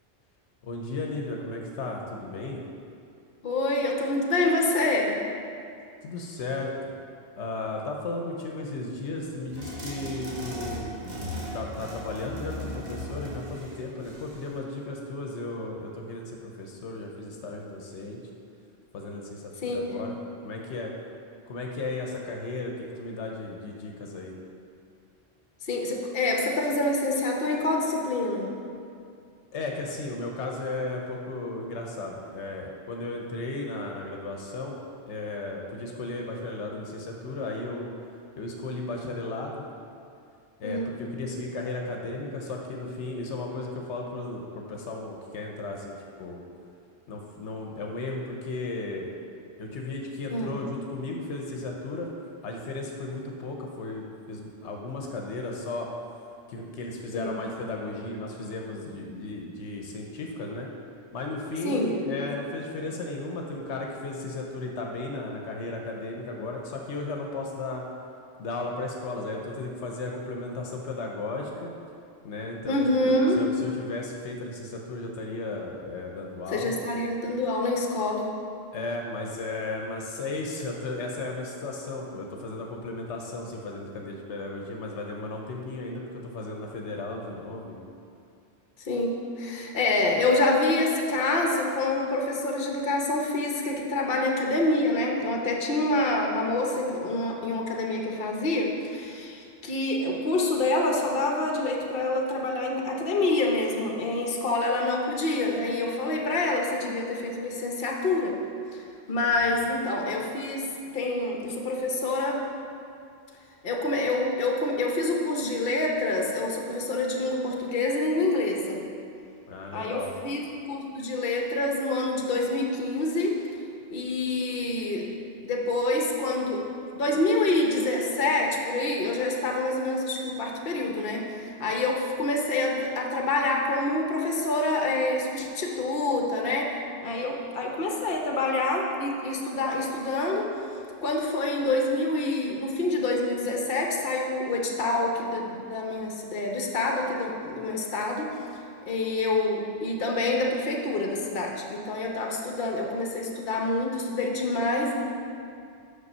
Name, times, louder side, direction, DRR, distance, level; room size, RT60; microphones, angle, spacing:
voice 1, 0.6-2.6 6.0-7.0 7.4-10.8 11.5-18.2 18.9-20.1 20.4-20.9 21.5-24.3 29.5-34.8 35.1-37.9 38.4-39.6 40.6-46.4 47.1-49.1 49.6-52.1 52.4-55.9 56.5-60.7 61.1-67.8 68.4-71.7 72.2-72.8 73.0-76.7 78.7-87.8 109.3-109.6 119.5-120.1, left 2 dB, 85° left, 1 dB, 1.0 m, -35 dB
voice 2, 3.4-5.2 19.6-19.9 25.6-28.5 40.6-41.0 50.3-50.6 57.1-57.3 61.6-61.9 72.7-73.5 76.5-78.3 88.8-108.4 108.7-112.5 113.6-118.8 119.7-123.4 123.9-125.1 125.4-126.7 126.9-140.5 141.0-148.3 148.9-155.0, left 2 dB, 55° left, 0 dB, 1.0 m, -27 dB
sound 1, 9.5-14.6, left 1 dB, 40° right, 1.3 m, -37 dB
6.3 x 5.3 x 5.4 m, 2.4 s
omnidirectional pair, 1.2 m